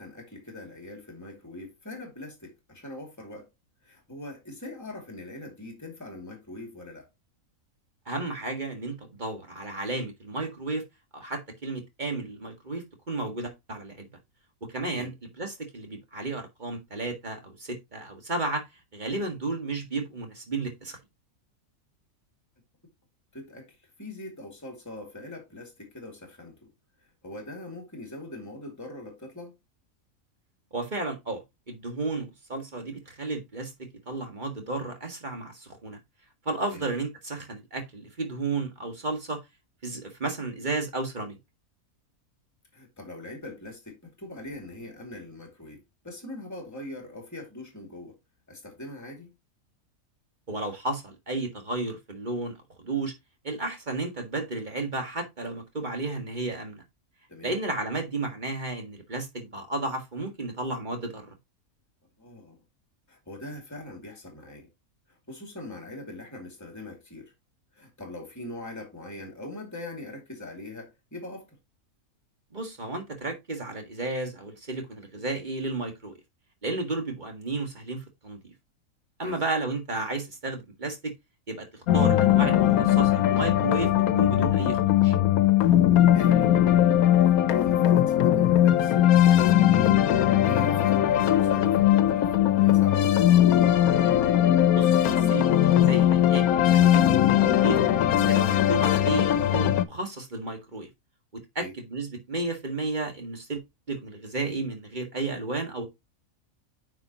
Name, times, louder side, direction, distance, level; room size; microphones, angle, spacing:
voice 1, 0.0-3.5 3.8-7.1 14.9-15.1 23.3-26.7 27.0-29.5 36.7-36.9 42.7-48.2 48.5-49.3 57.3-57.6 62.2-62.6 63.1-64.7 65.1-67.3 67.7-71.6 79.2-79.4 86.1-86.5 87.2-89.9 90.4-93.6 101.6-101.7, left 1 dB, 10° left, 2.5 m, -42 dB
voice 2, 8.1-10.8 11.1-14.1 14.7-15.1 15.4-18.6 18.9-21.0 30.7-33.7 34.1-36.0 36.5-39.4 39.8-41.4 50.5-53.1 53.4-56.8 57.4-61.3 72.5-76.2 76.6-78.5 79.2-81.1 81.5-85.2 94.7-97.8 98.1-100.9 101.3-103.6 103.9-105.9, right 2 dB, 30° right, 1.9 m, -33 dB
sound 1, 81.9-99.8, left 11 dB, 80° left, 1.1 m, -20 dB
9.3 x 5.1 x 2.9 m
omnidirectional pair, 1.5 m